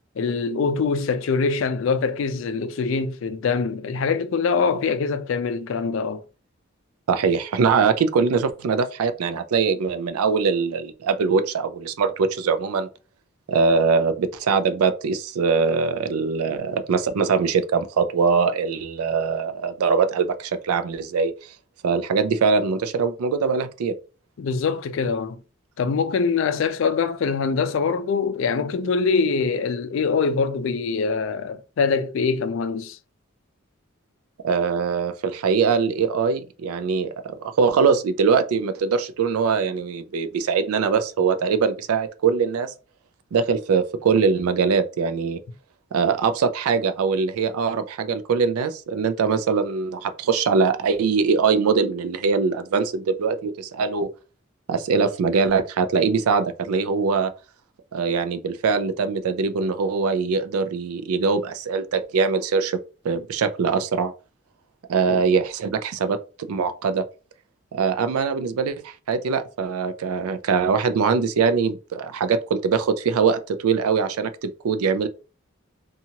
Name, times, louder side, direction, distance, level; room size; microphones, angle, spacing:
voice 1, 0.2-6.2 24.4-25.4 25.8-33.0 65.1-65.2, left 5 dB, 65° left, 0.3 m, -24 dB
voice 2, 7.1-12.9 13.5-21.3 21.8-23.9 34.4-42.7 43.3-45.4 45.9-54.1 54.7-57.3 57.9-64.1 64.9-67.1 67.7-75.1, right 5 dB, 90° right, 0.4 m, -22 dB
2.8 x 2.3 x 2.8 m
head